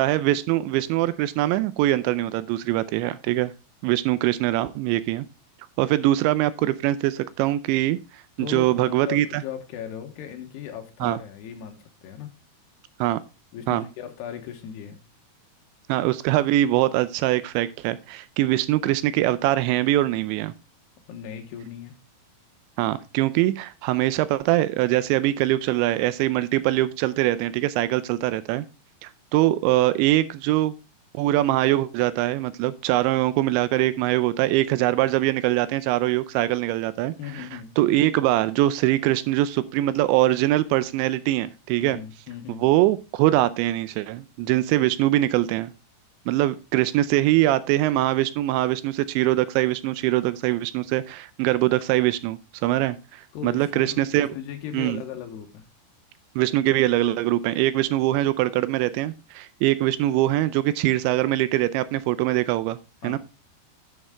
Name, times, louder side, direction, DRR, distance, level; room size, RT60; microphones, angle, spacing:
voice 1, 0.0-3.5 3.8-5.3 5.8-8.0 8.4-9.4 11.0-11.2 13.0-13.2 13.7-13.8 15.9-20.5 22.8-28.6 29.0-30.8 31.1-37.5 37.8-42.0 42.6-45.7 46.3-54.3 54.7-55.0 56.4-62.8 63.0-63.2, right 15 dB, 85° right, 15 dB, 2.8 m, -23 dB
voice 2, 8.4-12.3 13.5-15.0 21.1-22.0 37.2-37.7 41.8-42.6 53.3-55.6 63.0-63.2, left 9 dB, 70° left, 6 dB, 2.9 m, -37 dB
11.0 x 6.6 x 3.5 m, 0.29 s
omnidirectional pair, 5.3 m